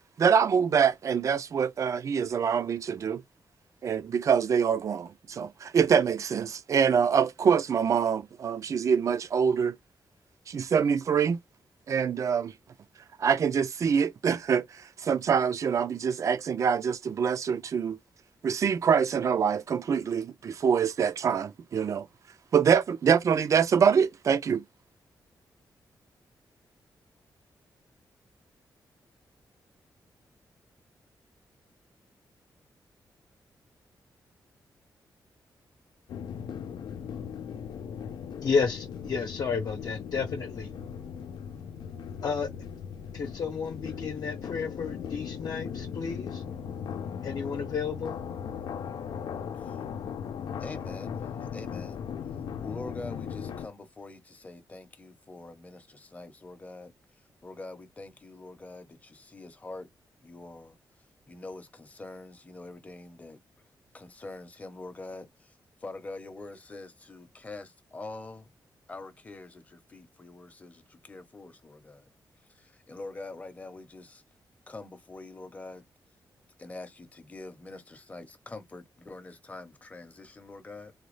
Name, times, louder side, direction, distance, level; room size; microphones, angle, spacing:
voice 1, 0.2-3.2 3.8-9.8 10.5-11.4 11.9-12.5 13.2-18.0 18.4-22.1 22.5-24.6, right 7 dB, 45° right, 0.4 m, -25 dB
sound 1, 36.1-53.7, left 7 dB, 85° left, 0.5 m, -38 dB
voice 2, 38.4-40.7 42.2-42.5 43.1-46.4 47.2-48.1, left 5 dB, 60° left, 0.8 m, -31 dB
voice 3, 50.6-52.0 52.6-56.9 57.2-59.9 60.2-63.7 63.9-68.5 68.9-72.1 72.4-74.2 74.7-75.8 76.6-80.9, left 2 dB, 20° left, 0.7 m, -44 dB
4.0 x 2.3 x 3.1 m
wide cardioid pair, 165°, 7 cm